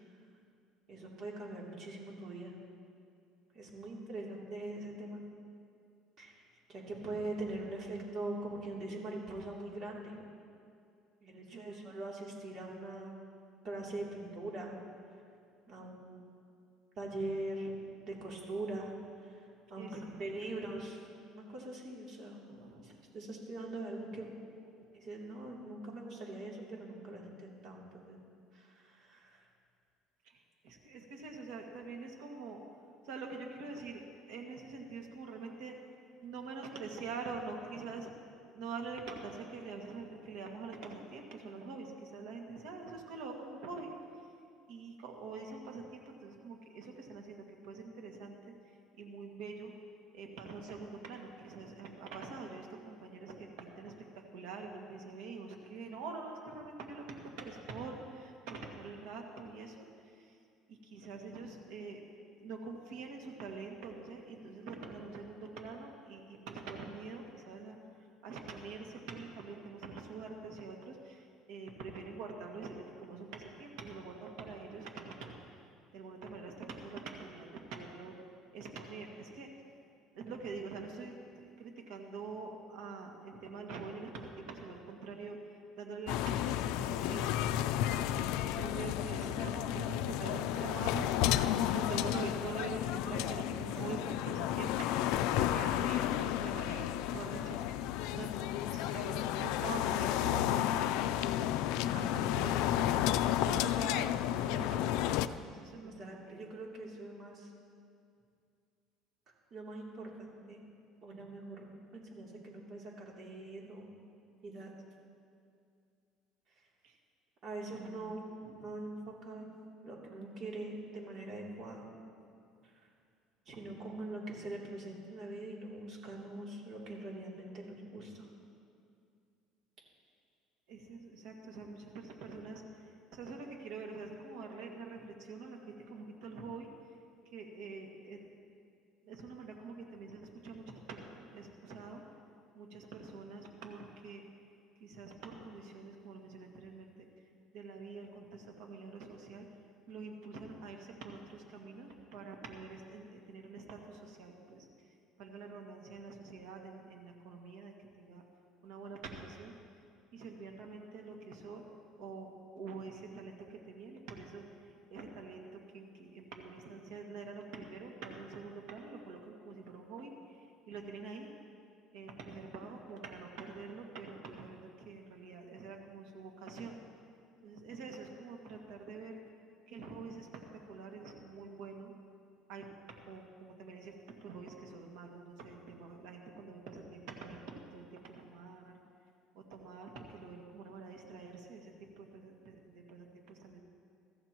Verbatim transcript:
Eso puede cambiar muchísimo tu vida. Es muy interesante ese tema, ya que puede tener un efecto, como quien dice, mariposa muy grande. El hecho de solo asistir a una clase de pintura, a un taller de costura, a un club de libros, una cosa así, o sea, usted está estudiando algo que dice, no, nunca me gustaría eso, pero nunca lo has intentado. Entonces, Es que, es que es eso, o sea, también es como, o sea, lo que yo quiero decir en ese sentido es como realmente no menospreciar o no quizás no darle la importancia que le, que le damos a los pasatiempos o a los hobbies. Quizás la gente dice, ah, eso es como un hobby, y como dice un pasatiempo, entonces como que eso que están haciendo, que puede ser interesante y muy bello, eh, pasa a un segundo plano. Quizás ha, ha pasado, yo he visto compañeros que pintan espectacular y uno dice, ve, y vos que no, no, es que realmente yo lo pinto por sport, por el gato y eso. Y quizás ellos eh, no confían en su talento, no sé, y entonces lo ponen en un segundo plano y, y pues por miedo quizás a, a exponerse públicamente, a mostrar su arte hacia otros, eh, prefieren guardarlo y se ven como su pasatiempo, se lo guardan para ellos y de alguna manera hasta que la oportunidad de poderlo exponer. Es que es lo que digo, o sea, no estoy criticando a, el tema del joven y los pasatiempos, sino al contrario, dándole la lo más importante o la mejor enseñanza que uno puede sacar de edad. A veces no, no enfoca lo que uno quiere de manera adecuada, sino como en lo que se le presenta en la vida y no buscamos lo que realmente nos gusta. Es exacto, o sea, muchas personas, o sea, eso es lo que quiero ver, o sea, es como darle la reflexión o la crítica un poquito al hobby, que eh, eh, es una manera como que también se le escucha muchas excusado muchas personas porque quizás por condiciones, como lo mencioné anteriormente, de la vida, el contexto familiar o social, lo impulsan a irse por otros caminos para poder este, tener un estatus social, pues valga la redundancia en la sociedad, en, en la economía, de que tenga una buena posición y se olvidan realmente de lo que son o, o ese talento que tenían, y por eso ese talento que, que en primera instancia era lo primero, pasa en segundo plano, lo colocan como si fuera un hobby y lo tienen ahí eh, preservado como para no perderlo, pero pensando que en realidad esa era como su vocación. Entonces es eso, es como tratar de ver que el hobby es espectacular, es muy bueno. Hay como, como también hay ciertos hobbies que son malos, no sé, la gente cuando me pasa tiempo, por ejemplo, todo el tiempo fumar o tomar porque lo ven como una manera de distraerse, ese tipo de, de, de pasatiempos también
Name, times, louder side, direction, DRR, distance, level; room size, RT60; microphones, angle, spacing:
voice 1, 0.9-2.6 3.5-5.2 6.2-6.4 6.7-10.2 11.2-13.2 13.6-14.8 15.7-16.2 17.0-17.7 18.1-18.9 19.2-19.9 20.2-22.4 22.8-24.3 24.9-28.2 28.5-29.4 105.8-107.5 109.5-110.6 111.0-111.7 111.9-113.9 114.4-114.7 117.4-118.3 118.5-119.5 119.8-121.9 123.5-128.3, right 2 dB, 45° right, -2 dB, 3.0 m, -42 dB
voice 2, 11.5-11.9 19.8-20.6 22.5-22.9 24.1-24.2 30.2-32.6 33.0-35.7 36.2-38.1 38.5-43.9 44.7-49.7 50.1-53.9 54.3-60.4 60.7-62.0 62.4-75.4 75.9-78.1 78.5-79.5 80.1-85.4 85.8-87.4 88.0-91.1 91.7-94.9 95.4-97.6 98.1-98.3 98.7-101.0 101.9-102.9 103.4-106.5 116.8-117.0 117.6-118.7 130.7-135.6 135.9-136.7 137.3-138.3 139.0-142.0 142.5-144.2 144.8-147.1 147.5-149.5 149.9-154.9 155.2-158.2 158.6-159.5 160.1-161.7 162.0-162.3 162.5-164.4 164.9-171.3 171.9-176.8 177.4-179.2 179.7-180.3 180.7-181.9 182.5-182.6 183.1-184.0 184.2-188.8 189.3-193.6, right 4 dB, 80° right, 2 dB, 2.0 m, -46 dB
sound 1, 86.1-105.3, left 12 dB, 75° left, 0.4 m, -32 dB
23.0 x 14.5 x 3.0 m, 2.4 s
cardioid pair, 135°, 0 cm